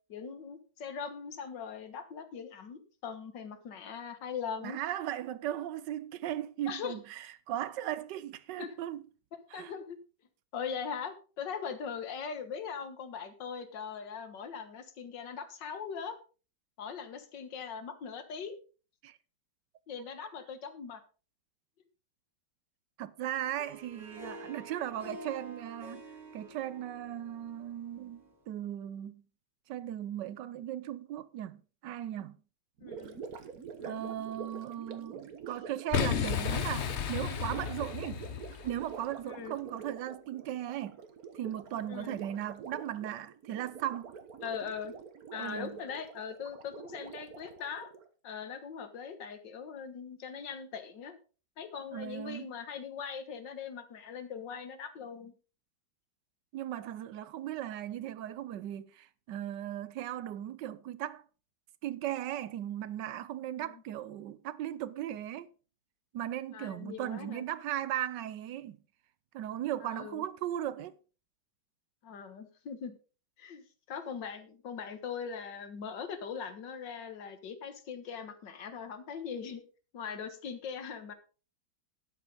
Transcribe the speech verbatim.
dưỡng serum xong rồi đắp lớp dưỡng ẩm, tuần thì mặt nạ hai lần. À, vậy mà kêu không skincare nhiều, quá trời skincare luôn. Ủa vậy hả? Tôi thấy bình thường em biết không, con bạn tôi trời ơi, mỗi lần nó skincare nó đắp sáu lớp, mỗi lần nó skincare là mất nửa tiếng, thì nó đắp mà tôi trong mặt. Thật ra ấy thì đợt trước là có cái trend cái trend từ trend từ mấy con diễn viên Trung Quốc nhỉ, ai nhỉ? Ừ. Ờ, có cái trend là để là nếu quá bận rộn ấy, nếu mà quá bận rộn không có thời gian skincare ấy, thì một tuần có thể ngày nào cũng đắp mặt nạ, thế là xong. Ừ ừ. À, ừ. Đúng rồi đấy. Ừ, tôi tôi cũng xem cái clip đó. Ờ, nó cũng hợp lý tại kiểu cho nó nhanh tiện á. Thấy con ừ. diễn viên mà hay đi quay thì nó đem mặt nạ lên trường quay nó đắp luôn. Nhưng mà thật sự là không biết là như thế có hay không, bởi vì uh, theo đúng kiểu quy tắc skincare ấy, thì mặt nạ không nên đắp kiểu đắp liên tục như thế ấy. Mà nên à, kiểu một tuần chỉ nên đắp hai ba ngày ấy. Cái nó nhiều quá ừ. nó không hấp thu được ấy. À. Có con bạn con bạn tôi là mở cái tủ lạnh nó ra là chỉ thấy skincare mặt nạ thôi, không thấy gì ngoài đồ skincare mặt.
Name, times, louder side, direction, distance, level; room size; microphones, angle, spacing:
voice 1, 0.1-4.8 6.7-6.9 8.6-8.7 9.5-10.0 10.5-16.2 16.8-18.6 19.9-21.0 32.8-33.2 33.8-34.1 39.3-39.6 41.9-42.2 44.4-44.9 45.3-47.9 48.2-51.2 51.6-55.3 63.6-63.8 66.5-67.5 69.8-70.2 72.0-72.9 73.4-79.6 79.9-81.1, left 6 dB, 65° left, 2.0 m, -41 dB
voice 2, 4.6-9.1 9.5-9.7 19.0-19.2 20.0-20.1 23.0-26.0 26.3-29.2 29.7-32.4 33.8-38.2 38.6-41.0 41.3-44.1 45.4-45.8 51.9-52.5 56.5-61.2 61.8-65.5 66.1-68.8 69.3-71.0, right 12 dB, 70° right, 1.2 m, -37 dB
Harp, 23.4-28.6, right 1 dB, 20° right, 3.6 m, -49 dB
Gurgling, 32.8-48.1, right 6 dB, 50° right, 1.5 m, -47 dB
Boom, 35.9-38.9, left 8 dB, 50° left, 0.9 m, -33 dB
12.0 x 9.7 x 3.9 m
omnidirectional pair, 2.1 m